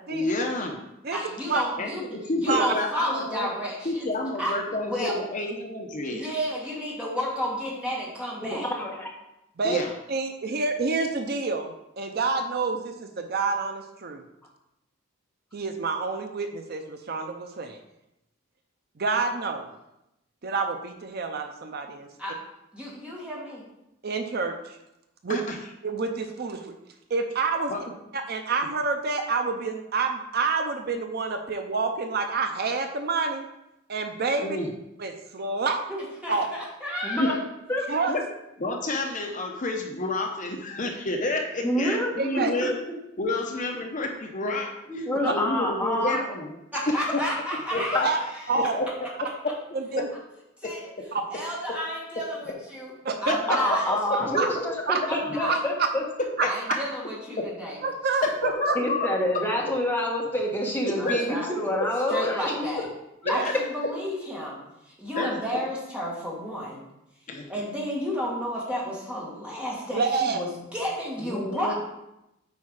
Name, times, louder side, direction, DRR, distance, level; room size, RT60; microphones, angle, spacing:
voice 1, 0.1-0.8 1.8-3.5 3.8-6.2 9.6-9.9 25.3-25.6 27.7-27.8 34.4-34.7 37.2-37.3 37.9-38.2 38.6-42.8 43.2-46.6 46.9-47.2 47.7-48.1 48.6-49.6 50.0-50.1 50.6-51.0 52.5-52.6 53.3-54.2 56.4-56.5 57.4-57.5 58.2-59.3 60.8-61.2 61.7-61.9 62.2-62.3 63.3-63.5 65.2-65.4 67.3-67.5 71.2-71.7, left 2 dB, 40° left, 2 dB, 0.8 m, -29 dB
voice 2, 1.1-2.0 2.4-4.1 4.4-4.6 4.9-5.1 6.1-8.7 22.2-22.4 22.7-23.6 35.9-37.4 46.7-48.7 50.6-50.8 51.3-52.9 53.2-54.3 55.3-55.6 56.4-57.8 61.0-61.4 62.1-62.9 63.3-64.6 64.9-66.8 67.5-71.7, equal, 5° right, -5 dB, 2.1 m, -32 dB
voice 3, 8.4-9.1 37.0-37.4 37.7-37.8 41.6-42.1 42.4-42.7 44.9-46.2 47.9-48.0 53.5-56.0 58.7-62.7, left 1 dB, 10° left, -2 dB, 1.3 m, -27 dB
voice 4, 10.1-14.2 15.5-17.8 19.0-19.7 20.4-22.1 24.0-24.8 25.2-25.4 25.8-26.7 27.1-27.7 28.1-33.5 33.9-34.5 35.0-35.8 36.3-36.5 37.9-38.1 42.2-42.5 45.2-45.3 48.0-48.2 48.5-48.8 49.7-50.1 51.1-51.2 53.0-53.4 54.4-54.5 54.9-55.0 55.5-55.6 56.4-56.5 57.8-58.8 63.3-63.4 69.9-70.4, right 4 dB, 50° right, 5 dB, 0.6 m, -28 dB
8.5 x 4.8 x 4.8 m, 0.89 s
head